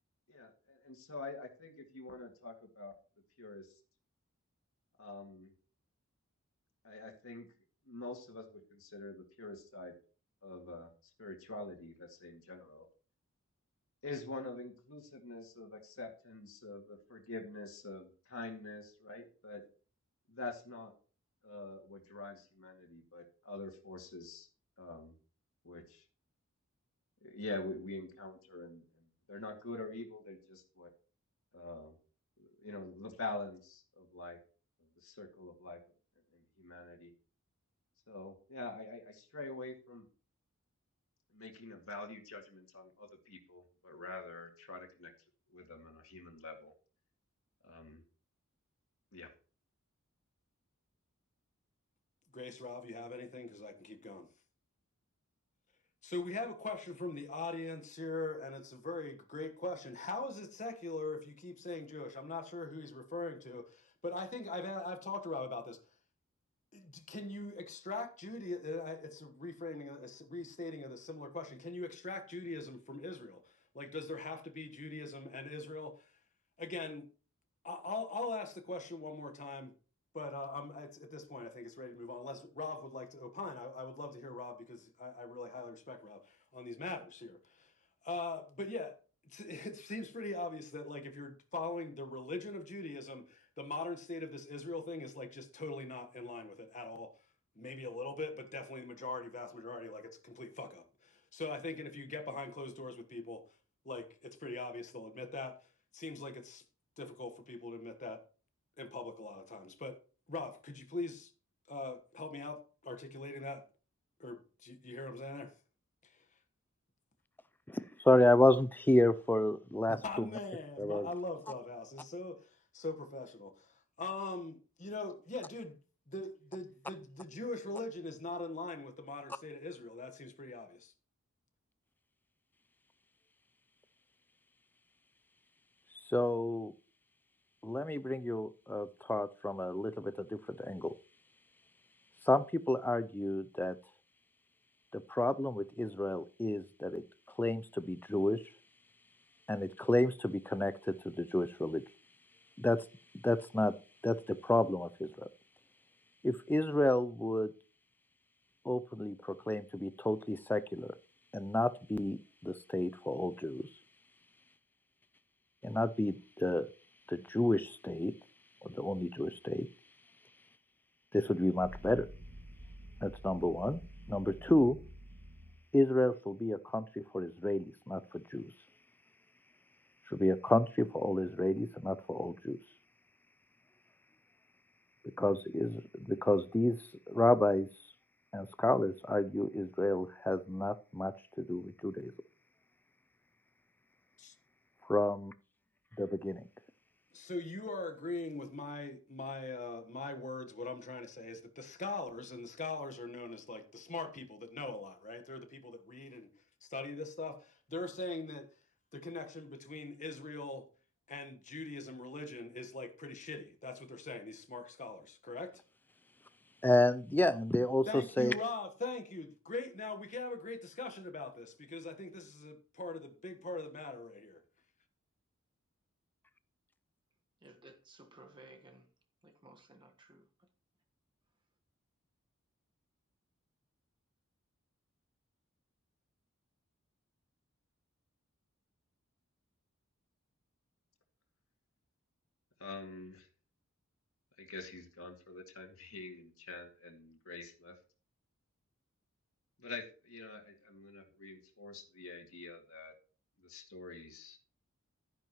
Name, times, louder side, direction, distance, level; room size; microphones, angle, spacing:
voice 1, 0.3-2.9 3.4-3.8 5.0-5.5 6.8-7.5 7.8-9.9 10.4-10.9 11.2-12.9 14.0-19.6 20.3-20.9 21.4-24.5 24.8-25.1 25.6-26.1 27.2-30.9 31.5-31.9 32.4-34.4 35.0-35.8 36.3-37.1 38.1-40.1 41.3-45.1 45.5-46.7 47.6-48.0 49.1-49.3 242.6-243.3 244.4-247.8 249.6-253.0 253.4-254.4, left 3 dB, 85° left, 2.1 m, -46 dB
voice 2, 52.3-54.3 56.0-65.8 66.7-76.1 76.6-77.0 77.6-79.7 80.1-87.7 88.0-89.0 89.3-97.1 97.6-103.4 103.8-105.5 105.9-106.6 107.0-108.2 108.8-110.0 110.3-111.3 111.7-113.6 114.2-115.5 119.9-125.7 126.1-130.9 194.2-194.3 197.1-206.3 206.6-208.5 208.9-210.7 211.1-215.5 217.9-224.4, left 3 dB, 35° left, 1.2 m, -42 dB
voice 3, 117.7-120.3 120.8-121.1 135.9-136.7 137.6-140.9 142.2-143.8 144.9-147.0 147.4-148.4 149.5-151.8 152.6-152.8 153.2-153.7 154.0-155.3 156.2-157.5 158.6-160.9 161.3-163.7 165.6-166.7 167.1-168.1 168.6-169.7 171.1-172.1 173.0-173.8 174.1-174.8 175.7-178.5 180.1-182.6 185.2-187.7 188.3-192.1 194.8-195.3 196.0-196.4 216.6-218.3, left 1 dB, 10° left, 0.4 m, -31 dB
sound 1, 171.6-175.6, right 1 dB, 45° right, 2.4 m, -50 dB
voice 4, 227.4-228.9 229.2-230.3, right 2 dB, 20° right, 1.3 m, -57 dB
12.0 x 10.5 x 3.0 m
head